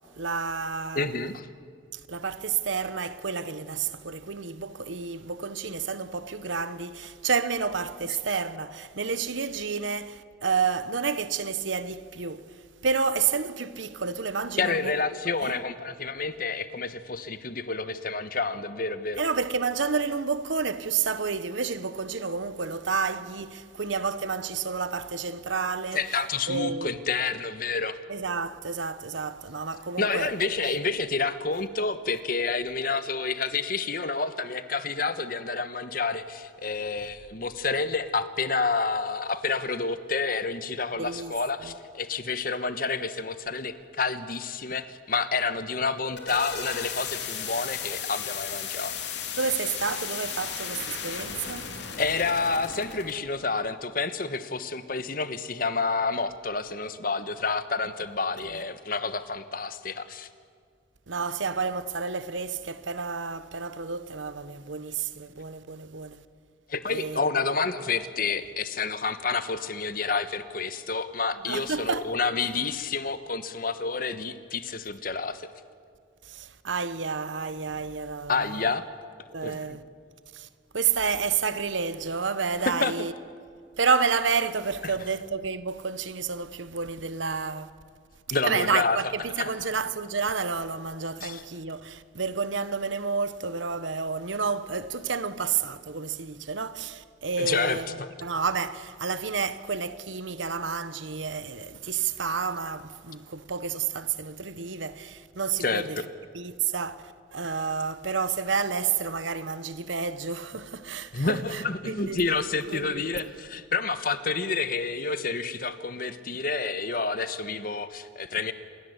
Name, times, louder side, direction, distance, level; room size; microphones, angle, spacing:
voice 1, 0.2-1.1 1.9-12.4 12.8-15.0 15.4-15.6 19.2-26.0 26.5-26.9 28.1-30.3 30.6-30.7 41.0-41.3 41.6-41.7 49.4-51.8 58.5-58.6 61.1-66.2 66.9-67.2 71.4-72.1 76.2-78.6 79.3-79.8 80.3-80.5 80.7-83.1 83.8-87.7 88.4-106.0 106.3-112.2 112.7-113.0, right 5 dB, 85° right, 1.1 m, -30 dB
voice 2, 0.9-1.5 14.6-19.2 25.9-28.0 30.0-48.9 52.0-60.3 66.7-75.5 78.3-78.8 79.4-79.8 82.6-82.9 84.8-84.9 88.3-89.0 89.4-89.5 91.2-91.4 97.4-98.1 105.6-106.0 111.1-118.5, left 4 dB, 50° left, 1.2 m, -29 dB
cd-noise, 45.9-53.2, left 7 dB, 65° left, 3.2 m, -35 dB
27.5 x 22.0 x 8.1 m
head